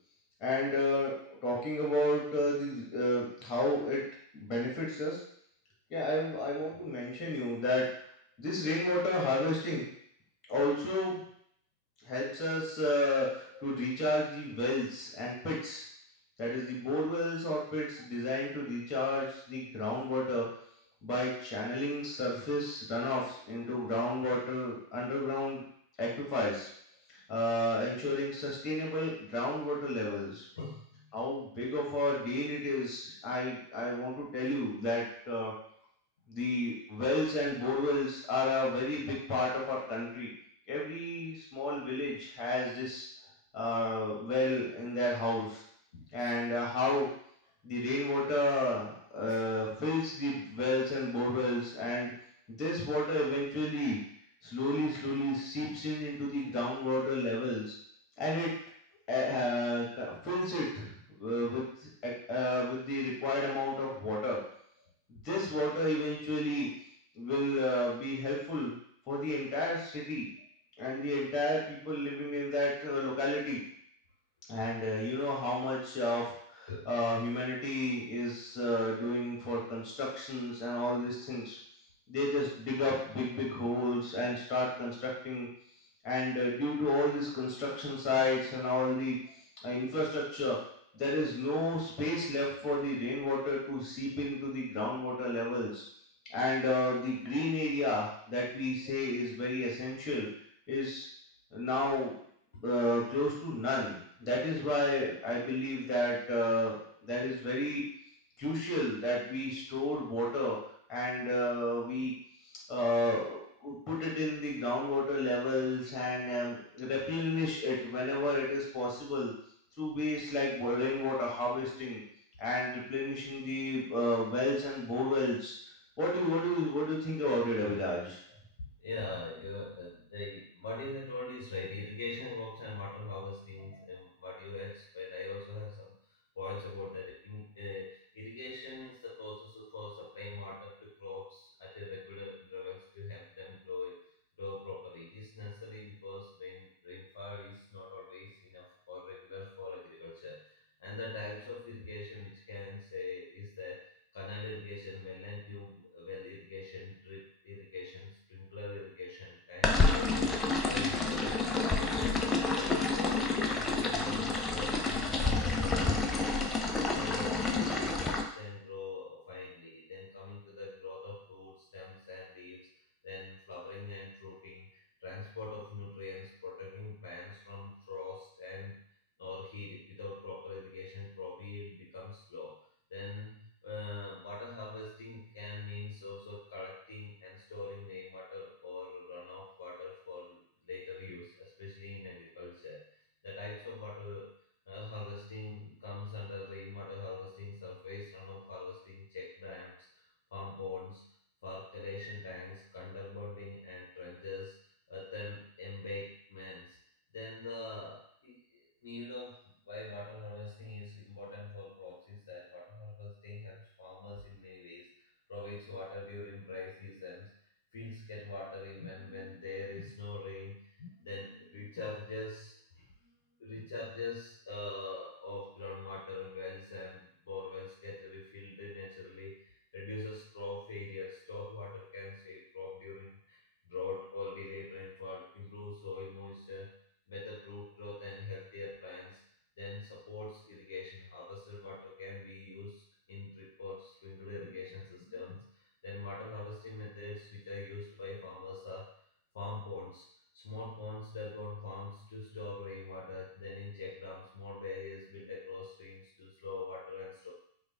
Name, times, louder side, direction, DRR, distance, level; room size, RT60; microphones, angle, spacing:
voice 1, 0.4-1.2 1.4-4.0 4.3-5.2 5.9-7.9 8.4-9.9 10.5-11.2 12.0-15.8 16.4-20.5 21.0-25.6 26.0-26.7 27.3-30.5 31.1-35.5 36.3-40.3 40.7-43.1 43.5-45.6 46.1-47.1 47.6-52.1 52.5-54.0 54.4-57.7 58.2-58.5 59.1-64.4 65.1-66.7 67.1-68.7 69.1-70.3 70.8-73.6 74.5-81.6 82.1-85.5 86.0-89.2 89.6-90.6 90.9-95.8 96.3-100.3 100.7-101.0 101.5-102.1 102.6-106.7 107.0-107.8 108.4-110.6 110.9-112.1 112.7-119.3 119.8-122.0 122.4-125.5 126.0-128.2, left 1 dB, 30° left, -3 dB, 1.4 m, -32 dB
voice 2, 30.5-31.2 45.9-46.3 49.3-49.4 76.7-76.9 98.8-98.9 128.6-144.0 144.4-162.2 162.5-172.7 173.0-178.8 179.2-182.5 182.9-194.3 194.7-201.1 201.4-204.6 204.9-206.8 207.1-209.4 209.6-217.4 217.7-223.1 223.4-236.8 237.1-239.2 239.6-248.9 249.3-250.1 250.3-257.3, left 4 dB, 60° left, -4 dB, 0.8 m, -43 dB
sound 1, 159.6-168.2, left 3 dB, 15° left, 0.5 m, -29 dB
5.0 x 2.4 x 2.4 m, 0.66 s
figure-of-eight pair, 90°, 0 cm